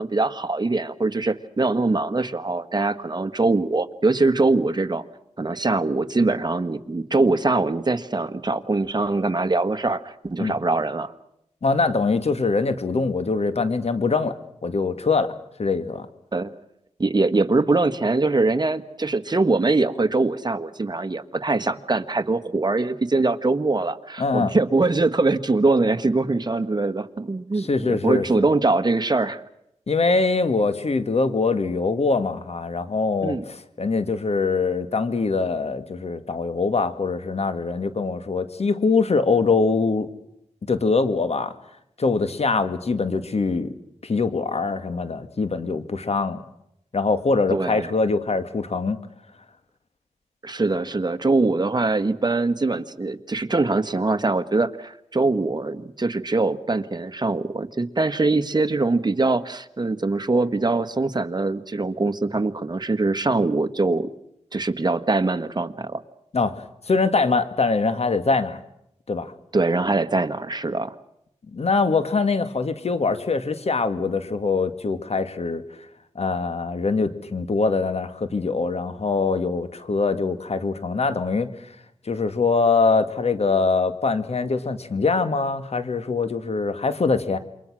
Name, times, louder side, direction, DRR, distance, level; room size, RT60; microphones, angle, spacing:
voice 1, 0.0-5.0 5.4-11.1 16.3-16.5 17.0-29.4 33.2-33.4 47.5-47.9 50.4-64.1 64.5-66.0 69.5-70.9, right 3 dB, 35° right, 10 dB, 1.6 m, -23 dB
voice 2, 11.6-14.3 14.6-15.3 15.6-16.1 24.2-24.5 27.6-28.4 29.9-40.1 40.7-41.5 42.0-43.7 44.0-46.4 46.9-49.0 66.3-66.5 66.9-68.6 69.1-69.3 71.5-75.6 76.2-81.5 82.1-87.4, left 4 dB, 60° left, 10 dB, 2.1 m, -23 dB
28.0 x 23.5 x 6.4 m, 0.80 s
cardioid pair, 55°, 12 cm